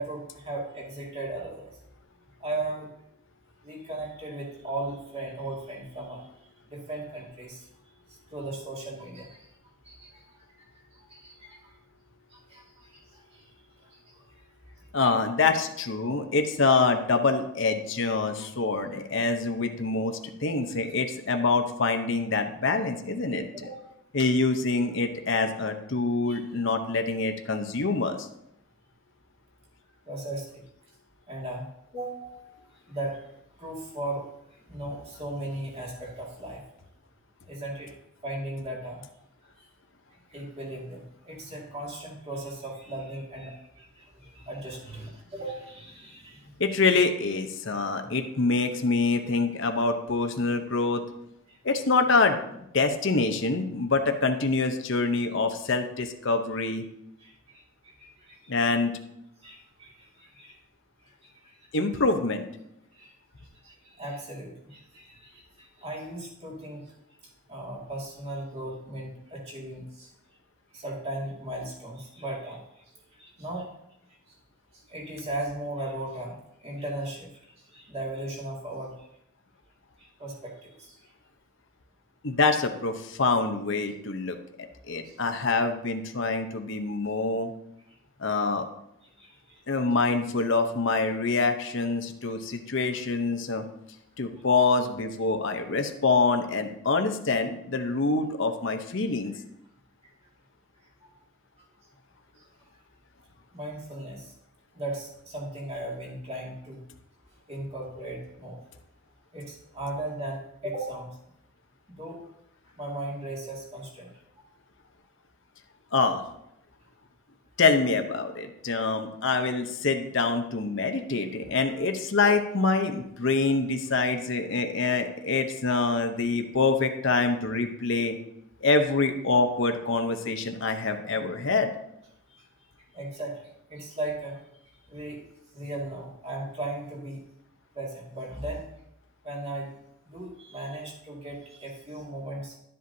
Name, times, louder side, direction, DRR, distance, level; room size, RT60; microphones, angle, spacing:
voice 1, 0.0-1.7 2.4-2.9 3.6-6.3 6.7-7.7 8.3-9.5 9.9-10.2 10.7-11.7 12.3-13.4 14.1-14.2 20.7-20.8 23.6-23.7 26.3-26.4 30.1-30.6 31.3-32.4 32.9-33.2 33.6-34.3 34.7-36.6 37.5-37.9 38.2-39.0 40.3-46.5 48.0-48.1 57.2-58.6 59.4-60.6 61.4-61.5 62.9-63.1 63.6-66.8 67.5-70.1 70.7-72.6 73.2-73.7 74.9-76.4 76.6-77.4 77.7-78.9 80.0-81.0 85.0-85.2 89.2-89.6 101.0-101.1 103.5-104.3 104.7-106.8 107.5-108.6 109.3-111.1 111.9-112.2 112.8-114.1 122.2-122.3 123.4-123.5 132.3-132.4 132.9-133.4 133.7-134.4 134.9-135.2 135.5-137.2 137.7-138.7 139.2-139.7 140.1-142.5, right 1 dB, 30° right, -2 dB, 2.2 m, -37 dB
voice 2, 14.9-23.7 24.1-28.3 46.6-51.0 51.6-52.4 52.7-56.8 58.5-58.9 61.7-62.5 82.2-84.4 84.9-87.5 88.2-88.7 89.7-93.6 94.2-99.3 115.9-116.2 117.6-128.2 128.6-131.7, left 3 dB, 60° left, 6 dB, 0.9 m, -25 dB
12.5 x 7.7 x 2.8 m, 0.79 s
head